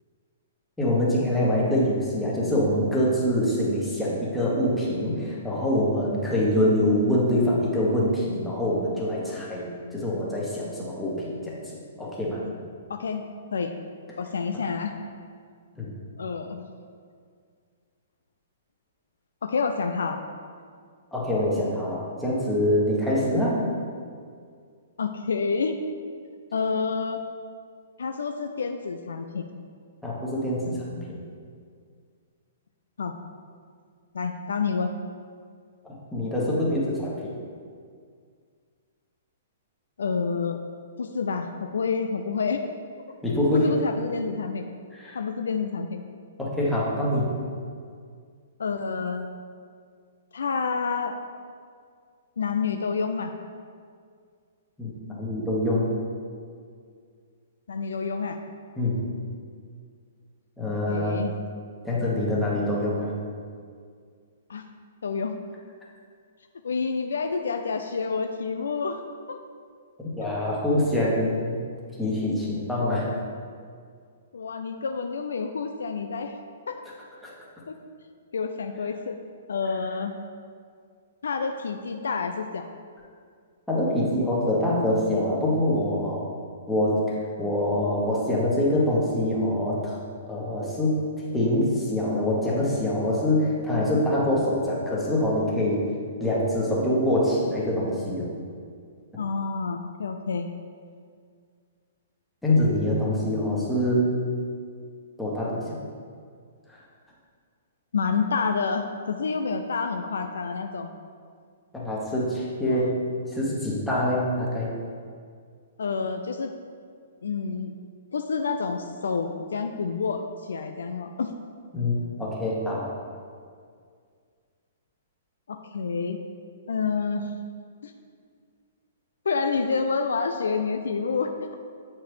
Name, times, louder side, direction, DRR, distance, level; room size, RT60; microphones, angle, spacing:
voice 1, 0.8-12.4 15.8-15.9 21.1-23.6 30.0-31.0 35.8-37.3 43.2-43.7 44.9-45.2 46.4-47.3 54.8-55.9 58.8-59.0 60.6-61.2 61.8-63.1 70.0-71.6 72.0-73.1 77.2-77.3 83.7-86.3 86.7-90.0 90.2-91.0 91.3-95.9 96.2-98.3 102.4-104.2 105.2-105.8 106.7-106.8 111.7-112.9 113.3-114.7 121.7-122.9, left 1 dB, 5° left, -6 dB, 1.4 m, -25 dB
voice 2, 12.9-13.2 13.5-13.7 14.2-14.9 16.2-16.7 19.4-20.2 25.0-25.8 26.5-27.2 28.0-29.5 33.0-33.1 34.1-34.9 40.0-40.6 41.0-42.7 43.5-44.7 45.1-46.0 48.6-49.3 50.3-51.1 52.4-53.3 57.7-58.4 60.9-61.3 64.5-64.6 65.0-65.4 66.6-69.4 70.4-70.5 74.3-76.4 76.7-76.8 77.7-77.8 78.3-79.2 79.5-80.2 81.2-82.7 99.2-100.5 107.9-110.9 112.7-112.9 115.8-116.5 117.2-117.7 118.1-121.3 125.5-126.2 126.7-127.3 127.8-127.9 129.3-131.5, left 5 dB, 65° left, 6 dB, 0.3 m, -28 dB
8.2 x 4.6 x 3.2 m, 2.1 s
figure-of-eight pair, 115°, 0 cm